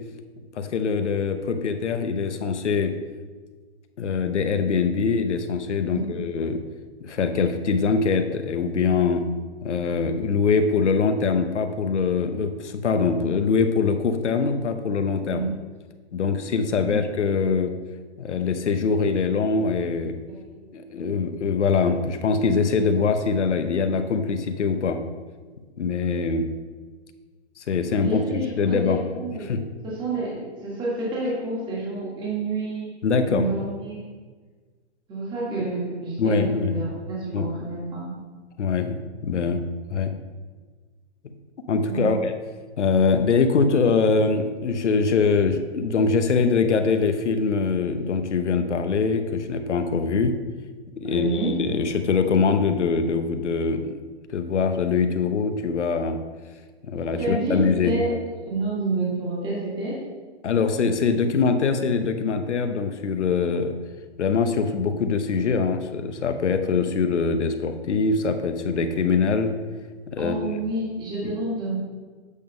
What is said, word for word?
Parce que le, le propriétaire, il est censé, euh, des Airbnb, il est censé donc euh, faire quelques petites enquêtes et- ou bien euh, louer pour le long terme, pas pour le, euh, pardon, louer pour le court terme, pas pour le long terme. Donc, s'il s'avère que euh, le séjour il est long et euh, euh, voilà, je pense qu'ils essaient de voir s'il y a, la- il y a de la complicité ou pas. Mais c'est c'est un bon Si, sujet de oui, débat. c'est c'est- ce sont des, c'est ça, c'était les courts séjours, une nuit, une D'accord. journée. C'est pour ça que Oui, j'étais, oui. ben, en fait, je Oui. comprenais pas. Ouais, ben, ouais. En tout cas, ouais. Euh, ben écoute, euh, je, je, je- donc j'essaierai de regarder les films euh, dont tu viens de parler, que je n'ai pas encore vus. Oui, Et, et je te recommande de, de, de, de voir L'œil Tourou. Tu vas, voilà, tu tu vas as dit t'amuser. c'était, le nom du documentaire, c'était? Alors, c'est c'est documentaire, c'est des documentaires donc sur euh, vraiment sur beaucoup de sujets, hein. Ça ça peut être sur euh, des sportifs, ça peut être sur des criminels. Euh, Oh oui, je demande.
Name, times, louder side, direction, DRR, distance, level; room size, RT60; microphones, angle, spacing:
voice 1, 0.5-2.9 4.0-6.6 7.0-9.2 9.6-15.5 16.1-17.7 18.2-20.2 20.7-25.0 25.8-26.5 27.6-28.2 28.6-29.0 29.5-29.6 33.0-33.5 36.2-36.8 37.3-37.5 38.6-39.6 39.9-40.1 41.7-42.3 42.8-50.3 51.0-54.0 54.3-56.2 56.8-58.0 60.4-63.7 64.2-69.5 70.1-70.5 71.2-71.3, left 5 dB, 90° left, 8 dB, 0.9 m, -23 dB
voice 2, 5.8-6.2 15.3-15.5 16.8-17.0 20.3-20.7 28.0-29.5 29.8-32.9 33.2-34.1 35.1-38.2 41.9-42.1 51.0-51.6 56.9-60.0 70.2-71.8, right 2 dB, 15° right, -5 dB, 1.5 m, -29 dB
8.4 x 3.5 x 5.4 m, 1.4 s
hypercardioid pair, 150°, 34 cm